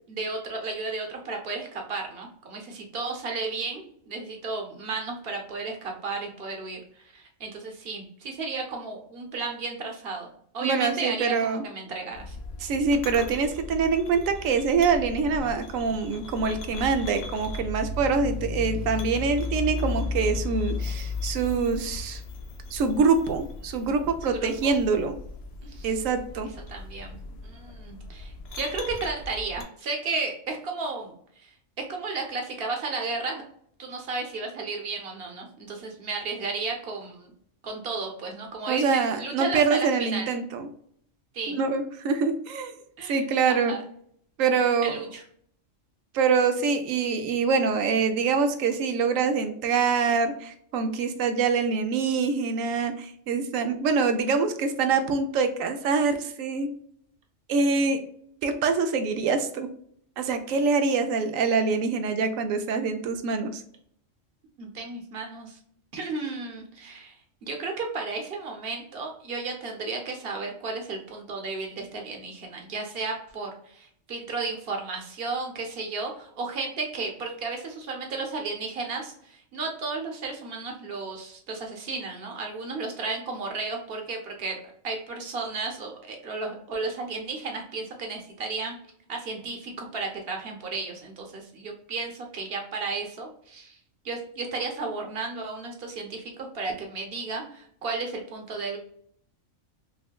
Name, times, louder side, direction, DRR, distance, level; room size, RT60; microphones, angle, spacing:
voice 1, 0.1-12.4 24.2-24.7 25.6-25.9 26.7-31.5 31.8-33.4 33.8-37.3 37.6-40.3 41.3-41.6 43.0-43.2 43.5-43.8 44.8-45.2 64.6-65.6 65.9-67.1 67.4-88.8 89.1-93.8 94.0-98.8, right 3 dB, 55° right, 2 dB, 0.9 m, -33 dB
voice 2, 10.6-11.6 12.6-22.2 22.7-25.2 25.8-26.5 38.7-40.7 41.5-42.7 43.1-43.7 44.4-45.0 46.1-56.7 57.5-58.0 58.4-59.7 60.2-63.6, right 5 dB, 90° right, 7 dB, 1.0 m, -25 dB
sound 1, 12.1-29.6, left 3 dB, 60° left, 0.8 m, -35 dB
5.2 x 2.1 x 2.2 m, 0.65 s
omnidirectional pair, 1.3 m